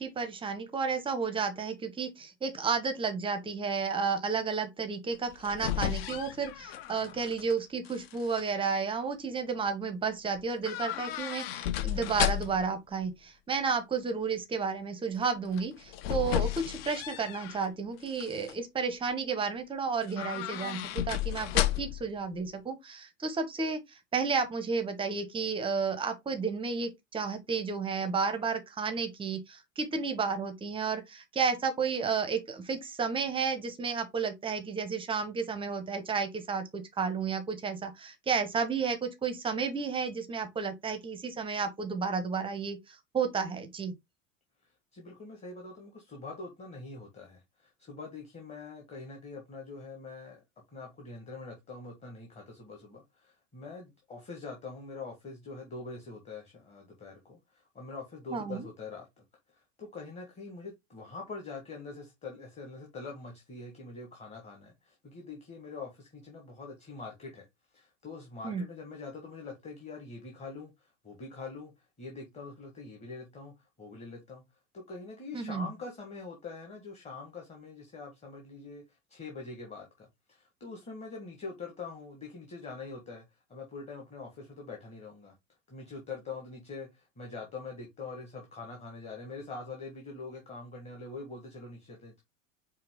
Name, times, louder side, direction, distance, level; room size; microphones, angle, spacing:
voice 1, 0.0-43.9 58.3-58.7 68.4-68.6 75.3-75.7, right 5 dB, 15° right, 0.6 m, -32 dB
sound 1, 5.2-7.5 7.9-8.4 10.6-12.7 15.5-17.7 18.1-18.6 20.0-22.1 22.4-22.5, left 13 dB, 50° left, 0.5 m, -33 dB
voice 2, 44.6-50.4 50.7-67.5 67.7-71.7 72.0-74.4 74.7-85.3 85.7-92.2, left 3 dB, 15° left, 1.3 m, -44 dB
4.8 x 2.9 x 3.5 m
figure-of-eight pair, 80°, 40 cm